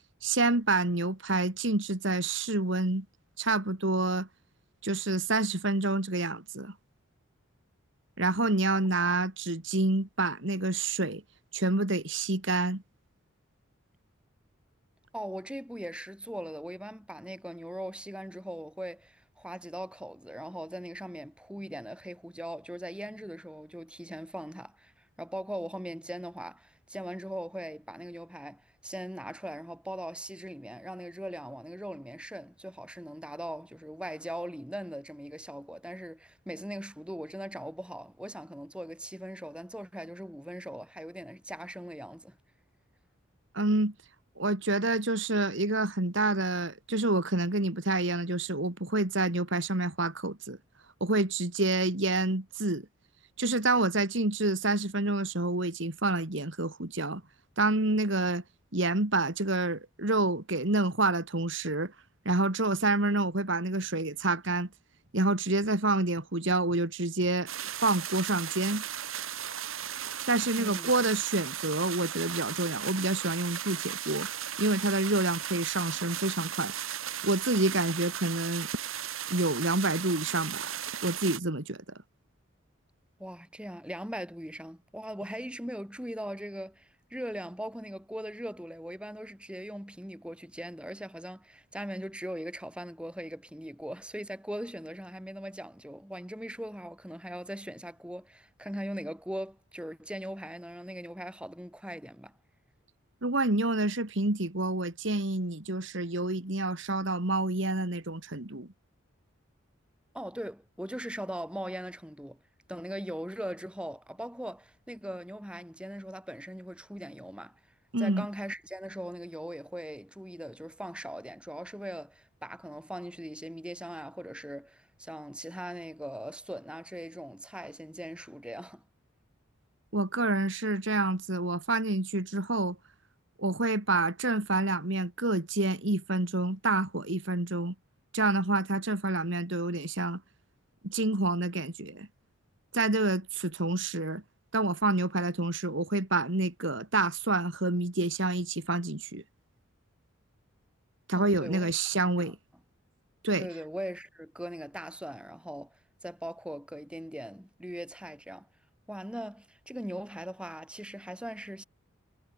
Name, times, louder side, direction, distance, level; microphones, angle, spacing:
voice 1, 0.2-3.1 3.4-4.3 4.8-6.7 8.2-11.2 11.5-12.8 43.5-43.9 44.4-50.6 51.0-52.9 53.4-57.2 57.6-58.4 58.7-61.9 62.3-64.7 65.1-67.5 67.8-68.8 70.3-74.3 74.6-76.7 77.2-78.7 79.3-80.7 81.0-81.8 103.2-108.7 117.9-118.3 129.9-132.8 133.4-137.7 138.1-140.2 140.8-142.1 142.7-144.2 144.5-149.2 151.1-152.4 153.2-153.5, right 2 dB, 60° right, 2.2 m, -28 dB
voice 2, 15.1-42.4 70.6-70.9 83.2-102.3 110.1-112.4 112.7-117.6 118.0-128.8 151.2-151.7 152.2-152.3 153.4-158.5 158.9-161.6, equal, 5° right, 4.2 m, -40 dB
sound 1, 67.5-81.4, right 10 dB, 75° right, 3.2 m, -36 dB
head